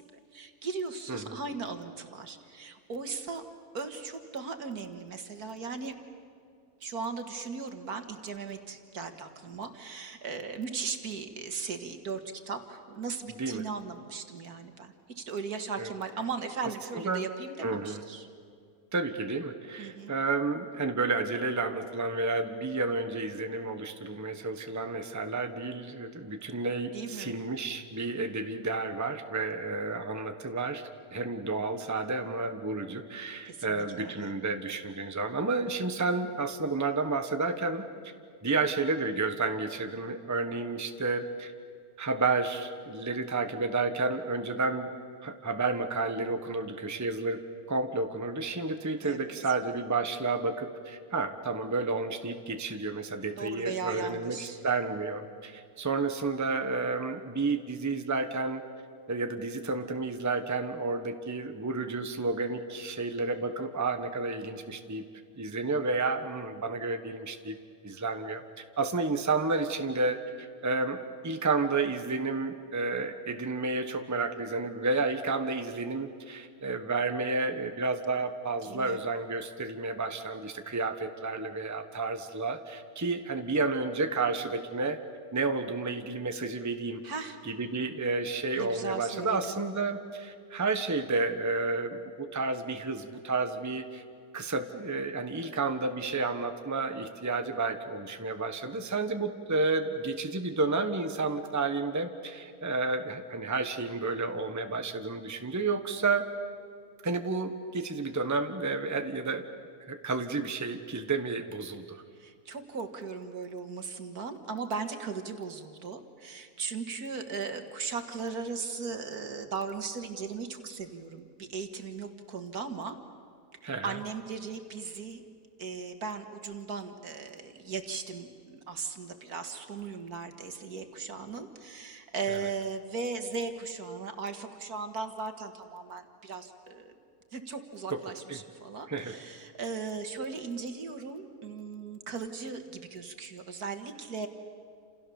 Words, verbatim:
Giriyorsun, hı hı. aynı alıntılar. Oysa öz çok daha önemli mesela. Yani şu anda düşünüyorum ben, İnce Mehmet geldi aklıma. Eee, müthiş bir seri, dört kitap. Nasıl Değil bittiğini mi? anlamamıştım yani ben. Hiç de öyle Yaşar Evet. Kemal, aman efendim şöyle de Aslında yapayım Hı hı. dememiştir. Tabii ki, değil mi? Hı hı. Emm, hani, böyle aceleyle anlatılan veya bir an önce izlenim oluşturulmaya çalışılan eserler değil, bütününe Değil mi? sinmiş bir edebî değer var ve, eee, anlatı var. Hem doğal, sade ama vurucu, eee, Kesinlikle öyle. bütününde düşündüğün zaman. Ama şimdi sen aslında bunlardan bahsederken diğer şeyleri de bir gözden geçirdim. Örneğin, işte, haberleri takip ederken önceden ha haber makaleleri okunurdu, köşe yazıları komple okunurdu. Şimdi Twitter'daki Evet. sadece bir başlığa bakıp, "Ha, tamam, böyle olmuş." deyip geçiliyor. Mesela Doğru detayı veya öğrenilmek yanlış. istenmiyor. Sonrasında, emm, bir dizi izlerken ya da dizi tanıtımı izlerken oradaki vurucu, sloganik şeylere bakılıp, "A, ne kadar ilginçmiş." deyip izleniyor veya, "Hımm, bana göre değilmiş." deyip izlenmiyor. Aslında insanlar için de, emm, ilk anda izlenim, eee, edinmeye çok meraklıyız. Hani, veya ilk anda izlenim, eee, vermeye, eee, biraz daha Değil fazla mi? özen gösterilmeye başlandı, işte, kıyafetlerle veya tarzla ki, hani, bir an önce karşıdakine ne olduğumla ilgili mesajı vereyim Heh! gibi bir, eee, şey Ne olmaya güzel başladı. söyledin. Aslında her şeyde, eee, bu tarz bir hız, bu tarz bir kısa, eee, hani, ilk anda bir şey anlatma ihtiyacı belki oluşmaya başladı. Sence bu, eee, geçici bir dönem mi insanlık tarihinde, eee, hani, her şeyin böyle olmaya başladığını düşünce yoksa, hani, bu geçici bir dönem, eee, veya ya da kalıcı bir şekilde mi bozuldu? Çok korkuyorum böyle olmasından ama bence kalıcı bozuldu. Çünkü, eee, kuşaklar arası, eee, davranışları incelemeyi çok seviyorum. Bir eğitimim yok bu konuda ama He he. annemleri, bizi, eee, ben ucundan, eee, yetiştim aslında biraz sonuyum neredeyse Y kuşağının. Evet. Eee, ve Z kuşağına, alfa kuşağından zaten tamamen biraz, eee, çok Kopuk, değil mi? uzaklaşmışım falan. Eee, şöyle inceliyorum, ımm, kalıcı gibi gözüküyor. Özellikle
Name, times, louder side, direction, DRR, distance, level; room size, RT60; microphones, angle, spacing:
voice 1, 0.3-3.4 3.7-6.0 6.8-18.3 19.8-20.1 26.9-27.3 33.5-34.3 49.0-49.2 53.4-54.6 78.6-79.0 87.0-87.4 88.6-89.6 112.2-123.0 123.6-125.2 125.6-137.0 137.3-144.3, right 5 dB, 70° right, 7 dB, 2.2 m, -37 dB
voice 2, 16.9-17.3 17.6-18.0 18.9-30.8 31.1-37.8 38.4-41.5 42.0-44.9 45.2-47.4 47.7-58.6 59.1-65.0 65.4-67.6 67.8-71.0 71.2-85.0 85.3-87.0 87.5-94.0 94.3-106.3 107.0-109.4 109.9-112.0 123.6-124.0 132.3-132.4 137.9-138.0 138.3-138.4 138.9-139.1, right 3 dB, 10° right, 7 dB, 1.1 m, -31 dB
29.0 x 28.0 x 7.1 m, 2.3 s
omnidirectional pair, 1.7 m